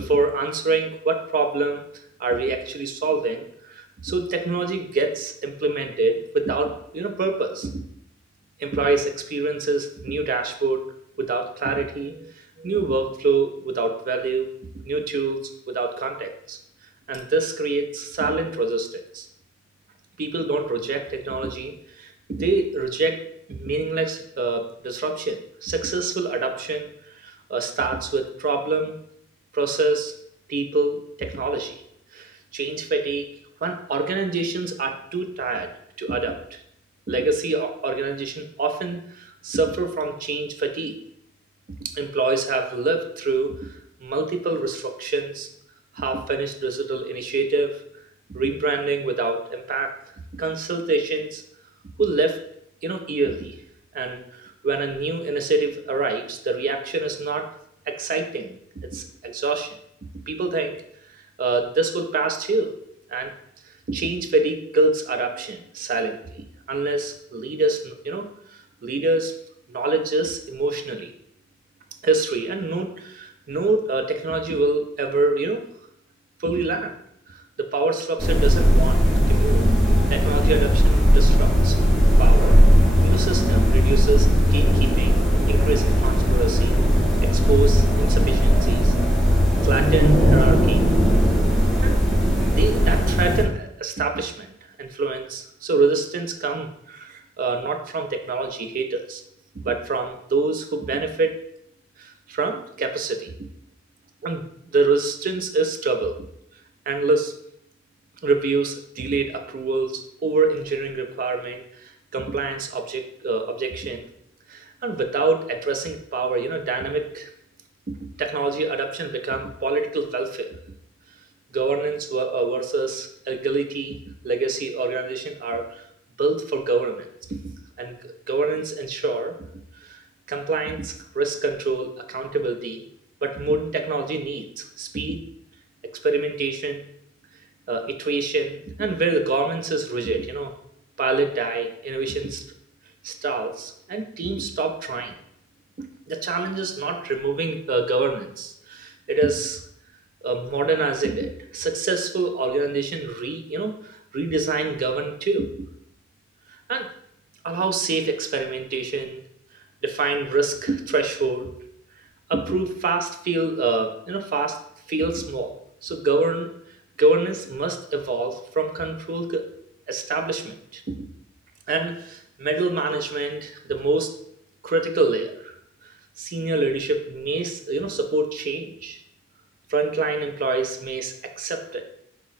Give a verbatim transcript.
Before answering what problem are we actually solving, so technology gets implemented without you know purpose. Employees experiences new dashboard without clarity, new workflow without value, new tools without context. And this creates silent resistance. People don't reject technology, they reject meaningless uh, disruption. Successful adoption uh, starts with problem, process, people, technology. Change fatigue when organizations are too tired to adapt. Legacy o- organizations often suffer from change fatigue. Employees have lived through multiple restructures, half finished digital initiative, rebranding without impact, consultations who left you know yearly. And when a new initiative arrives, the reaction is not exciting, it's exhaustion. People think uh, this will pass too, and change fatigue kills adoption silently unless leaders you know leaders knowledge this emotionally history, and no no uh, technology will ever you know fully land. The power structure doesn't want to move. Technology adoption disrupts power. New system reduces gatekeeping, increases conspiracy, expose insufficiencies, flatten hierarchy. They, that threaten establishment influence. So resistance come uh, not from technology haters, but from those who benefit from capacity. And the resistance is stubble, endless reviews, delayed approvals, over engineering requirement, compliance object uh, objection, and without addressing power, you know, dynamic technology adoption become political welfare. Governance ver- uh, versus agility, legacy organization are built for governance, and g- governance ensure compliance, risk control, accountability. But modern technology needs speed, experimentation, uh, iteration, and where the governance is rigid, you know, pilot die, innovations stalls, and teams stop trying. The challenge is not removing uh, governance; it is uh, modernizing it. Successful organization re you know redesign govern too, and allow safe experimentation, define risk threshold, approve fast feel uh, you know fast feel small. So govern governance must evolve from control to establishment, and middle management the most critical layer. Senior leadership may you know support change, frontline employees may accept it,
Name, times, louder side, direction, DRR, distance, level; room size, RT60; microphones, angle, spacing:
voice 1, 0.0-1.8 2.2-7.8 8.6-10.8 11.2-12.3 12.6-14.5 14.8-15.4 15.7-16.6 17.1-19.3 20.2-23.2 23.5-26.9 27.2-29.0 29.5-30.1 30.5-31.7 32.1-33.3 33.6-35.7 36.0-36.4 37.1-40.9 41.8-43.7 44.0-45.5 45.9-47.8 48.3-49.9 50.3-51.4 52.0-52.4 52.8-53.6 53.9-57.5 57.9-58.6 58.9-59.8 60.3-60.8 61.4-62.7 63.1-63.3 63.9-68.3 68.8-69.3 69.7-71.1 72.0-75.6 76.4-76.9 77.3-79.0 79.3-79.7 80.1-81.8 82.2-85.2 85.5-86.8 87.2-88.9 89.6-90.9 91.5-92.0 92.6-94.5 94.8-99.2 99.6-101.4 102.0-103.3 104.2-106.2 106.9-107.3 108.2-114.0 114.5-117.3 118.0-120.5 121.5-124.0 124.2-125.8 126.2-127.4 127.8-129.3 129.8-130.0 130.3-132.8 133.2-135.2 136.0-136.9 137.7-140.5 141.0-142.4 143.0-145.1 145.8-149.6 150.2-155.5 156.7-156.9 157.4-159.2 159.8-161.5 162.3-164.6 164.9-165.5 165.8-166.5 167.0-169.5 169.9-171.1 171.7-174.1 174.6-175.6 176.2-179.0 179.7-181.8, right 3 dB, 45° right, 6 dB, 0.4 m, -25 dB
sound 1, 78.2-93.4, equal, ahead, 0.6 m, -17 dB
4.6 x 2.0 x 4.0 m, 0.72 s
head